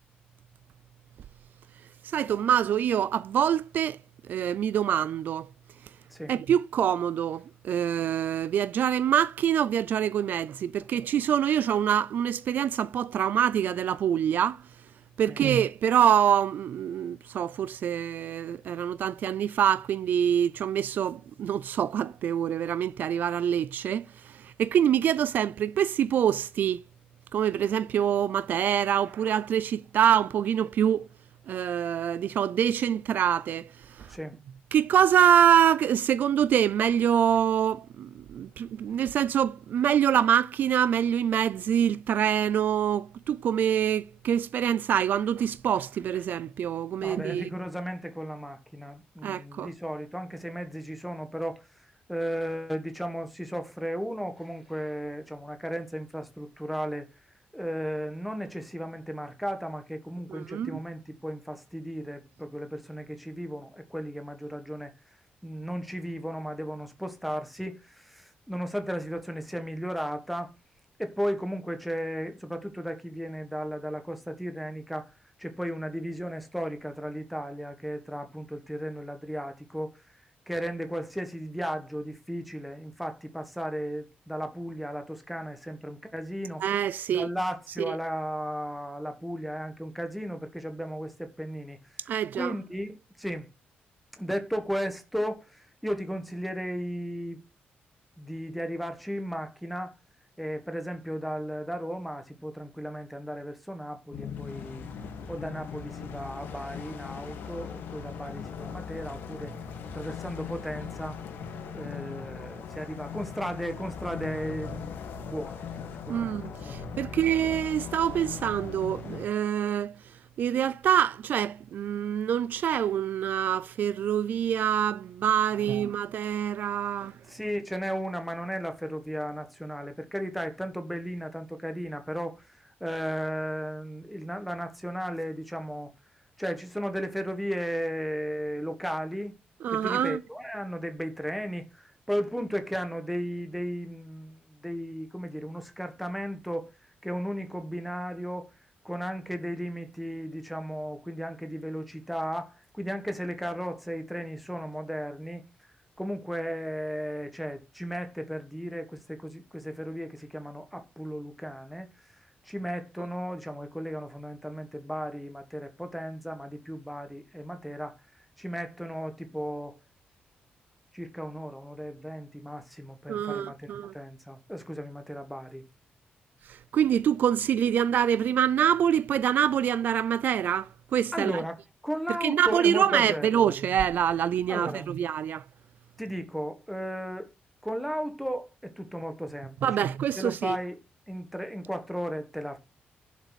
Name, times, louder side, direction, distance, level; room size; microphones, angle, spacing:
voice 1, 2.0-4.0 4.3-5.5 6.3-14.6 15.2-26.8 27.3-31.1 31.5-34.1 34.7-47.5 49.2-49.7 60.3-60.8 86.6-87.3 87.8-88.0 92.1-92.5 116.1-119.9 120.4-127.1 139.6-140.2 173.1-173.9 176.5-181.4 182.2-185.4 189.6-190.6, right 9 dB, 60° right, 0.4 m, -25 dB
voice 2, 34.0-34.4 47.0-51.6 52.1-57.1 57.5-64.9 65.4-70.5 71.0-75.1 75.4-80.0 80.5-86.6 87.1-91.8 92.3-93.5 94.2-97.4 98.2-100.0 100.4-104.9 105.3-109.5 109.9-111.2 111.7-115.7 116.1-117.3 127.3-135.9 136.4-139.3 139.7-146.7 147.0-148.5 148.8-155.4 156.0-161.9 162.4-167.9 168.4-169.8 170.9-175.6 181.1-183.6 184.5-184.9 186.0-187.3 187.6-189.9 190.2-190.8 191.1-192.6, equal, ahead, 1.6 m, -35 dB
sound 1, 104.1-119.2, left 6 dB, 80° left, 2.2 m, -39 dB
11.0 x 7.0 x 4.1 m
wide cardioid pair, 170°, 4 cm